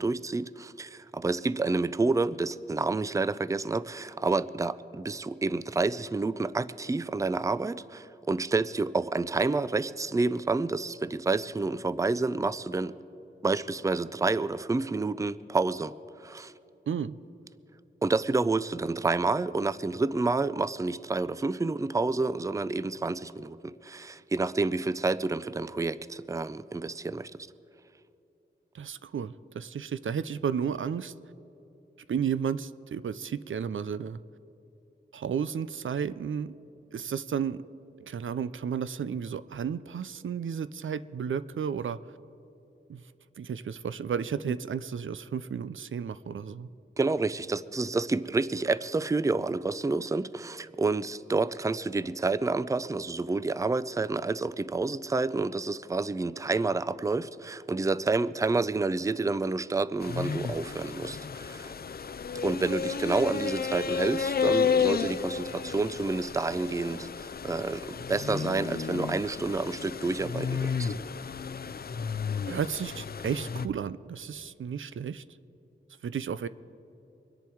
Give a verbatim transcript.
durchzieht. Aber es gibt eine Methode, dessen Namen ich leider vergessen habe, aber da bist du eben dreißig Minuten aktiv an deiner Arbeit und stellst dir auch einen Timer rechts nebendran, dass wenn die dreißig Minuten vorbei sind, machst du dann beispielsweise drei oder fünf Minuten Pause. Mhm. Und das wiederholst du dann dreimal und nach dem dritten Mal machst du nicht drei oder fünf Minuten Pause, sondern eben zwanzig Minuten. Je nachdem, wie viel Zeit du dann für dein Projekt, ähm, investieren möchtest. Das ist cool. Das ist nicht schlecht. Da hätte ich aber nur Angst. Ich bin jemand, der überzieht gerne mal seine Pausenzeiten. Ist das dann, keine Ahnung, kann man das dann irgendwie so anpassen, diese Zeitblöcke? Oder wie kann ich mir das vorstellen? Weil ich hatte jetzt Angst, dass ich aus fünf Minuten zehn mache oder so. Genau richtig. Das, das, das gibt richtig Apps dafür, die auch alle kostenlos sind. Und dort kannst du dir die Zeiten anpassen, also sowohl die Arbeitszeiten als auch die Pausezeiten. Und das ist quasi wie ein Timer, der abläuft. Und dieser Time, Timer signalisiert dir dann, wann du starten und wann du aufhören musst. Und wenn du dich genau an diese Zeiten hältst, dann sollte die Konzentration zumindest dahingehend äh, besser sein, als wenn du eine Stunde am Stück durcharbeiten würdest. Hört sich echt cool an. Das ist nicht schlecht. Das würde ich auf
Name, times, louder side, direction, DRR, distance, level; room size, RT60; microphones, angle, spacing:
voice 1, 0.0-12.9 13.4-15.9 16.2-16.5 18.0-27.5 47.0-61.7 62.4-70.9, right 3 dB, 15° right, 16 dB, 0.4 m, -29 dB
voice 2, 16.9-17.2 28.7-31.1 32.1-34.2 35.1-36.6 36.9-37.6 38.0-42.0 42.9-43.0 43.4-46.7 72.5-75.2 76.0-76.5, right 7 dB, 85° right, 15 dB, 0.4 m, -33 dB
sound 1, 60.0-73.7, left 6 dB, 50° left, 0.4 m, -32 dB
24.0 x 10.5 x 4.5 m, 2.9 s
wide cardioid pair, 80°, 20 cm